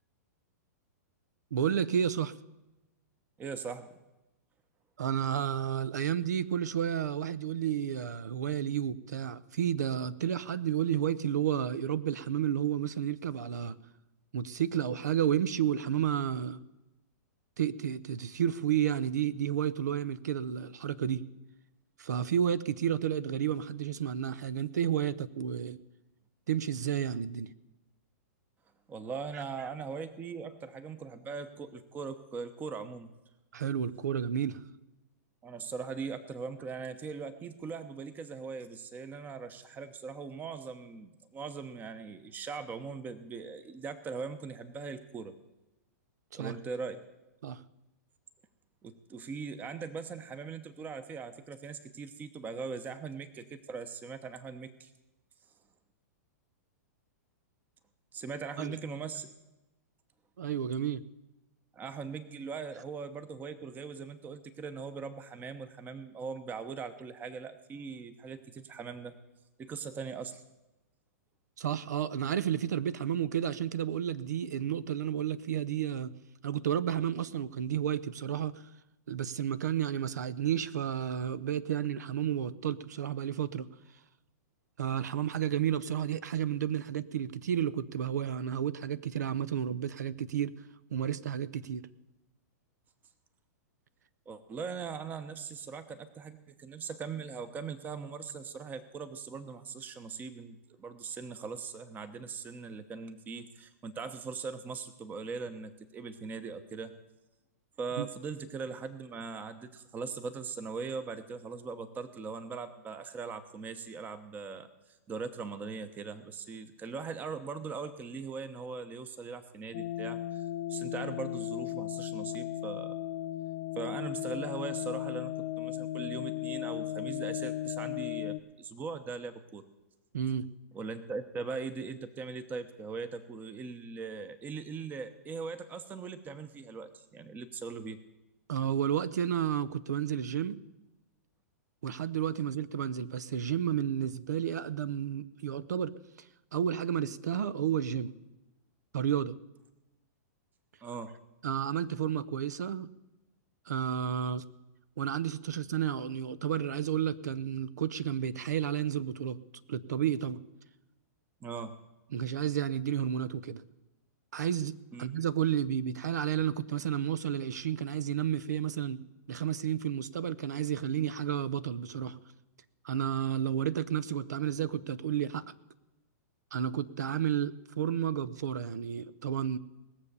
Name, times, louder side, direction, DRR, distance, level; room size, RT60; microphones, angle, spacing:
voice 1, 1.5-2.3 5.0-13.8 14.3-16.6 17.6-21.3 22.0-25.8 26.5-27.5 33.5-34.6 46.3-46.5 47.4-47.6 58.6-58.8 60.4-61.0 71.6-76.1 76.4-78.5 79.1-83.7 84.8-90.5 90.9-91.9 108.0-108.1 130.1-130.5 138.5-140.6 141.8-145.9 146.5-148.1 148.9-149.4 151.4-152.9 153.7-154.4 155.0-159.4 159.7-160.4 162.1-163.6 164.3-172.2 172.8-175.4 176.5-179.6, right 9 dB, 80° right, 17 dB, 0.7 m, -31 dB
voice 2, 3.4-3.9 28.9-33.1 35.4-45.3 46.4-47.1 48.8-54.9 58.1-59.3 61.7-69.1 69.6-70.4 94.3-106.9 107.8-114.7 115.1-120.4 120.7-122.9 123.7-129.6 130.7-138.0 150.8-151.1 161.4-161.8 164.9-165.1, right 5 dB, 20° right, 11 dB, 0.9 m, -40 dB
sound 1, 119.7-128.4, left 14 dB, 55° left, 0.7 m, -36 dB
19.5 x 7.1 x 6.7 m, 1.0 s
hypercardioid pair, 125°, 9 cm